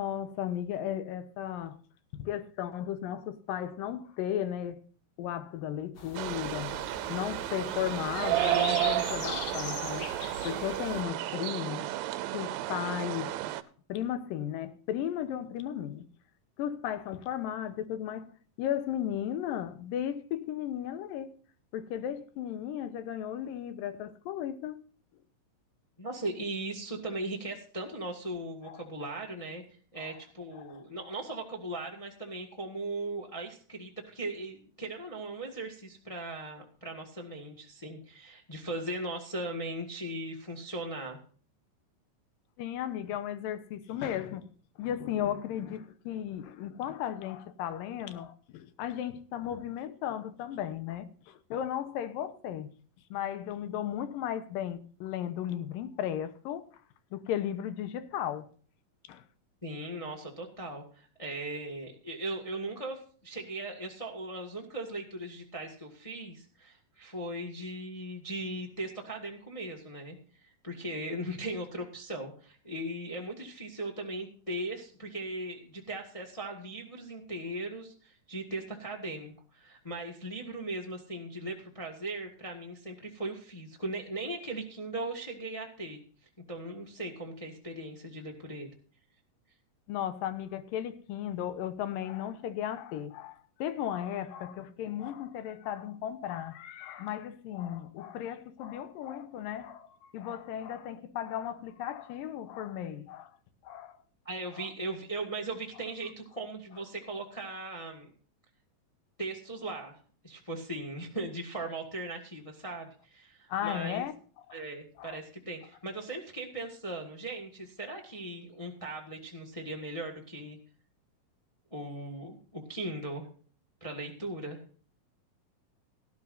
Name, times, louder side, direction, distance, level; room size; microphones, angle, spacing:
voice 1, 0.0-1.8 2.1-4.8 5.2-6.8 7.1-10.1 10.4-11.9 12.3-13.4 13.9-16.1 16.6-18.3 18.6-21.3 21.7-24.8 28.6-29.1 30.0-30.2 30.6-31.1 42.6-44.5 44.8-52.7 53.1-56.7 57.1-58.5 59.1-59.2 89.9-99.9 100.1-103.3 103.6-104.0 104.5-104.7 113.5-114.1 114.5-114.6 115.0-115.2, left 10 dB, 80° left, 2.6 m, -35 dB
sound 1, 6.0-11.0, left 4 dB, 45° left, 2.3 m, -40 dB
sound 2, 6.2-13.6, right 15 dB, 85° right, 2.4 m, -32 dB
voice 2, 26.0-29.6 29.9-41.2 59.6-70.2 70.4-86.0 86.5-88.7 104.2-108.1 109.2-109.9 110.2-114.0 114.5-120.6 121.7-123.3 123.8-124.6, right 2 dB, 25° left, 0.7 m, -38 dB
17.5 x 12.5 x 2.6 m
omnidirectional pair, 4.0 m